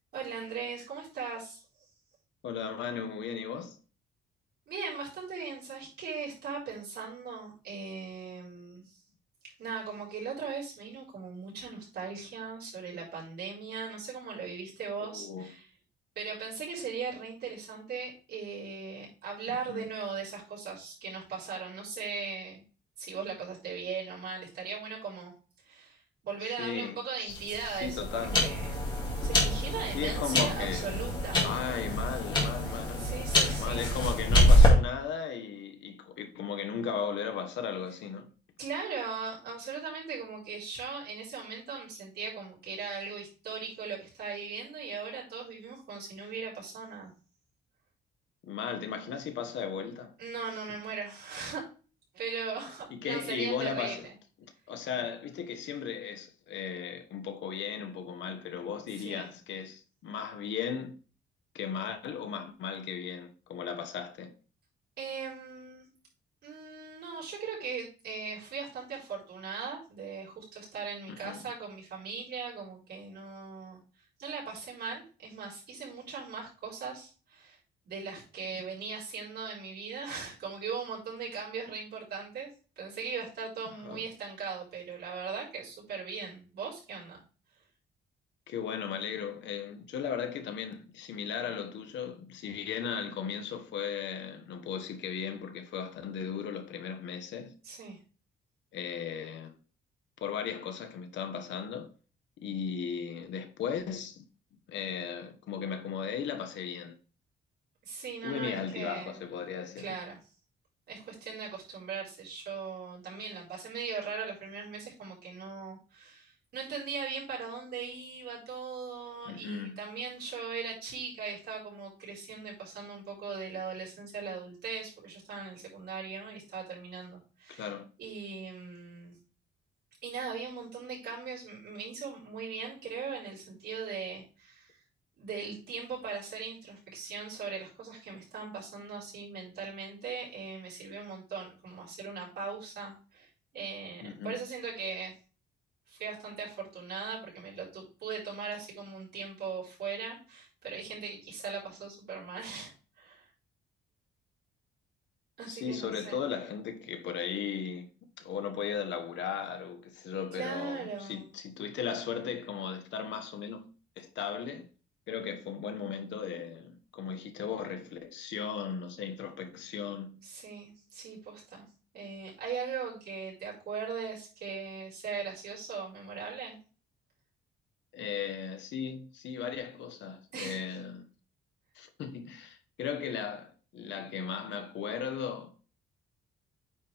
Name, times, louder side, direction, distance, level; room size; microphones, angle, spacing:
voice 1, 0.1-1.6 4.7-9.0 9.6-15.7 16.2-22.6 23.0-25.3 25.6-28.9 29.2-31.4 33.0-33.8 38.6-47.1 50.2-51.6 52.1-53.9 59.0-59.3 65.0-65.9 66.4-73.8 74.2-77.6 77.9-82.5 82.8-87.2 97.6-98.0 107.8-109.2 109.8-110.2 110.9-127.7 128.0-129.2 130.0-134.8 135.2-145.1 145.9-153.3 155.4-156.2 160.3-161.3 170.2-171.6 171.9-176.6 180.3-180.6, right 5 dB, 65° right, 4.5 m, -39 dB
voice 2, 2.4-3.8 15.0-15.5 19.5-19.9 26.4-27.4 27.6-28.4 29.9-33.1 33.5-38.3 48.4-50.1 52.9-54.1 54.4-60.9 61.5-64.3 71.1-71.4 83.8-84.0 88.5-97.5 98.7-99.6 100.2-101.9 102.4-104.3 104.7-106.9 108.2-109.9 119.2-119.9 127.5-127.9 144.0-144.4 155.5-157.9 158.2-163.7 164.0-164.7 165.1-170.2 177.9-181.1 181.7-185.5, left 7 dB, 90° left, 1.3 m, -36 dB
sound 1, 27.3-34.7, left 1 dB, 25° left, 2.2 m, -26 dB
9.1 x 4.6 x 3.5 m
cardioid pair, 160°, 18 cm